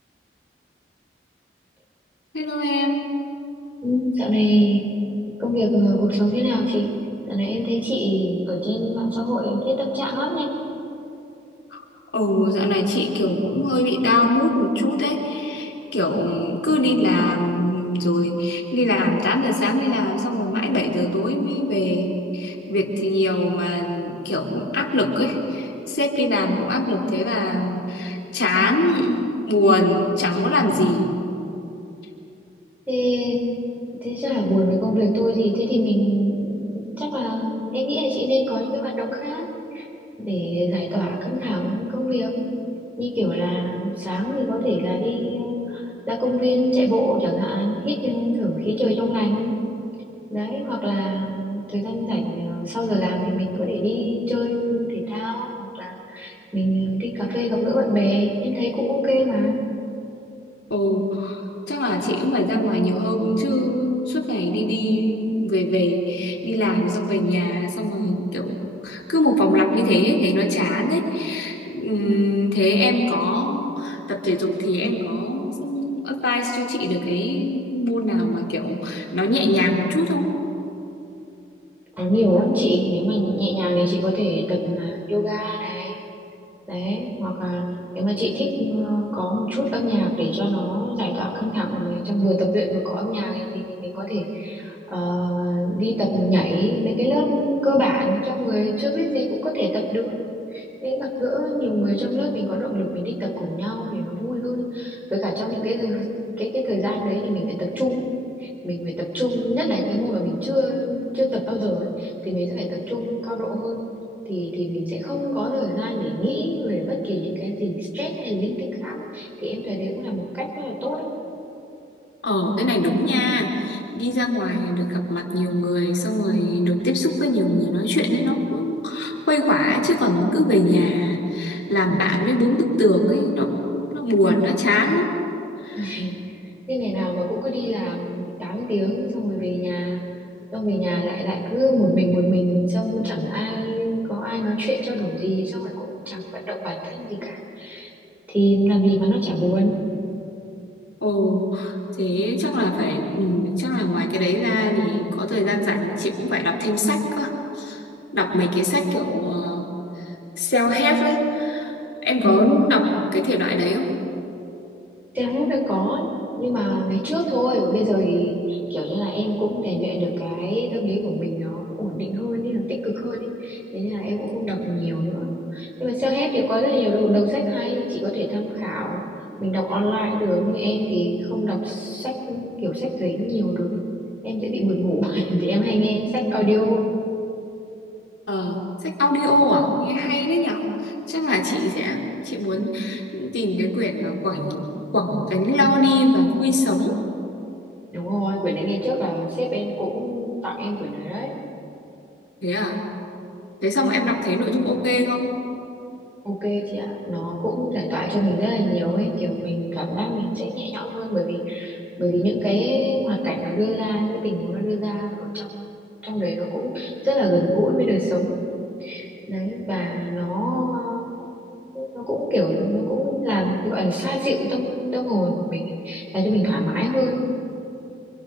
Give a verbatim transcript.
Hello em. Ừ, Dạo này công việc ờ, cuộc sống thế nào chị? Dạo này em thấy chị ở trên mạng xã hội em thấy tâm trạng lắm này. Ồ, dạo này chị kiểu cũng hơi bị down mood một chút ấy. Kiểu cứ đi làm rồi đi làm tám giờ sáng đi làm xong rồi mãi bảy giờ tối mới về. Việc thì nhiều mà kiểu áp lực ấy. Sếp đi làm cũng áp lực thế là chán, buồn, chẳng muốn làm gì. Thế thế chắc là buồn với công việc thôi thì thế thì mình chắc là em nghĩ là chị nên có những cái hoạt động khác để giải tỏa căng thẳng công việc, như kiểu là sáng thì có thể là đi ờ, ra công viên chạy bộ chẳng hạn, hít thở khí trời trong lành đấy, hoặc là thời gian rảnh ờ, sau giờ làm thì mình có thể đi chơi môn thể thao, hoặc là mình đi cà phê gặp gỡ bạn bè, em thấy cũng ok mà. Ồ, chắc là chị cũng phải ra ngoài nhiều hơn chứ suốt ngày đi đi về về đi làm xong về nhà xong rồi kiểu cứ một vòng lặp như thế thấy nó chán ấy. Ừm, thế em có tập thể dục thì em có advice cho chị được cái môn nào mà kiểu nó nhẹ nhàng một chút không? Có nhiều lắm chị, nếu mà nhẹ nhàng thì chị có thể tập là yoga này đấy, hoặc là nếu mà chị thích ờ, có một chút âm nhạc để cho nó giải tỏa căng thẳng này, trong vừa tập luyện vừa có âm nhạc ấy, thì mình có thể ờ, đi tập nhảy mấy cái lớp cơ bản cho người chưa biết gì cũng có thể tập được. Thế gặp gỡ nhiều người trong lớp mình có động lực mình đi tập cùng nhau thì nó vui hơn. Với cả trong những cái cái cái thời gian đấy thì mình phải tập trung ấy. Mình phải tập trung, nhất là những cái môn mà mình chưa chưa tập bao giờ ấy, thì mình sẽ phải tập trung cao độ hơn, thì thì mình sẽ không có thời gian để nghĩ về bất kỳ những cái gì stress hay linh tinh khác ấy. Thì em thấy đấy cũng là một cách rất là tốt đấy. Ờ, cái này đúng nha. Đi ra ngoài được gặp mặt nhiều người xong rồi được tiếp xúc với nhiều người nói chuyện ấy nó cũng khuây khỏa ấy. Chứ còn cứ về nhà làm bạn với bốn bức tường ấy nó nó buồn nó chán lắm. Thế ngày nào mà cũng cứ đi làm tám tiếng xong rồi về nhà, xong về nhà lại lại cứ một mình một mình, xong chẳng ai có ai nói chuyện trao đổi gì, xong rồi cũng chẳng vận động bản thân gì cả, thì làm gì mà nó chả buồn. Ồ, thế chắc là phải ừ, chắc là ngoài cái đấy ra thì có thời gian rảnh chị cũng phải đọc thêm sách cơ. Đọc mấy cái sách kiểu uh, self-help ấy. Em có đọc cái thể loại đấy không? Tiếng phải có, nhưng mà ngày trước thôi, bây giờ thì kiểu như là em cũng rèn luyện được cái tâm lý của mình nó ổn định hơn, như là tích cực hơn ấy. Thế nên là em cũng không đọc nhiều nữa. Nhưng mà self-help thì có rất là nhiều đầu, đầu sách hay chị có thể tham khảo, mình đọc online được, nhưng em thì không đọc sách kiểu sách giấy nhiều được, em sẽ bị buồn ngủ thì em hay nghe sách audio. Ờ, sách audio à? Nghe hay đấy nhở? Chắc là chị sẽ chị muốn tìm cái quyển là quẳng quẳng gánh lo đi và vui sống. Đúng rồi, quyển đấy ngày trước là sếp em cũng tặng em quyển đấy đấy. Thế à? Thế xong em đọc thấy nội dung ok không? Ok chị ạ, nó cũng giải tỏa cho mình rất là nhiều ấy, kiểu mình cảm giác mình sẽ nhẹ nhõm hơn, bởi vì bởi vì những cái hoàn cảnh nó đưa ra, những cái tình huống nó đưa ra ở trong trong đấy nó cũng rất là gần gũi với đời sống đấy, và nó nó cũng kiểu nó cũng làm gọi là xoa dịu tâm tâm hồn của mình, làm cho mình thoải mái hơn.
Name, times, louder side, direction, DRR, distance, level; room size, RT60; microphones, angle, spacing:
voice 1, 2.3-3.1 11.7-11.8 12.1-31.2 60.7-68.5 68.8-80.3 122.2-135.1 135.6-136.0 151.0-157.8 158.1-159.7 160.4-161.7 162.0-163.9 186.1-186.5 188.3-194.7 194.9-197.0 202.4-202.8 203.6-205.4, left 1 dB, 85° left, -1 dB, 3.5 m, -22 dB
voice 2, 3.8-4.8 5.4-6.9 7.3-10.5 30.3-30.5 32.9-33.4 34.0-39.4 39.7-39.9 40.2-42.5 43.0-49.5 50.3-59.6 82.0-86.0 86.7-87.6 87.9-100.1 100.5-106.0 106.4-108.0 108.6-113.8 114.3-121.1 135.7-136.1 136.7-140.0 140.5-147.9 148.3-149.7 162.2-162.5 165.1-166.1 166.4-179.0 179.4-183.8 184.2-186.8 197.9-201.3 206.2-215.6 216.0-218.3 218.8-221.1 221.7-227.1, equal, 10° right, -1 dB, 4.7 m, -24 dB
28.5 x 25.5 x 6.4 m, 2.9 s
head